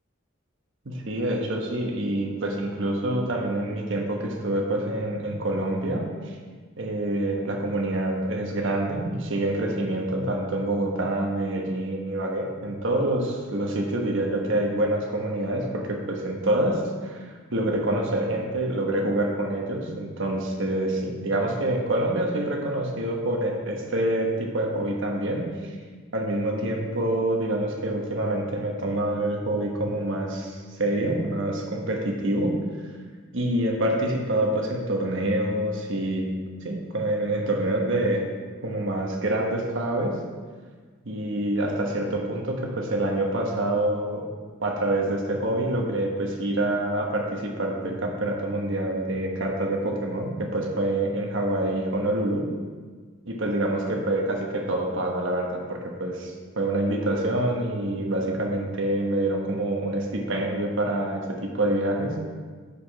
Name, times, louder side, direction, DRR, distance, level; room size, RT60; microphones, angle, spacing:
voice 1, 0.8-6.1 6.8-25.8 26.1-32.5 33.3-36.3 36.6-38.3 38.6-40.2 41.0-44.2 44.6-52.4 53.3-62.1, right 1 dB, 65° right, 1 dB, 1.2 m, -26 dB
6.7 x 5.0 x 5.8 m, 1.5 s
head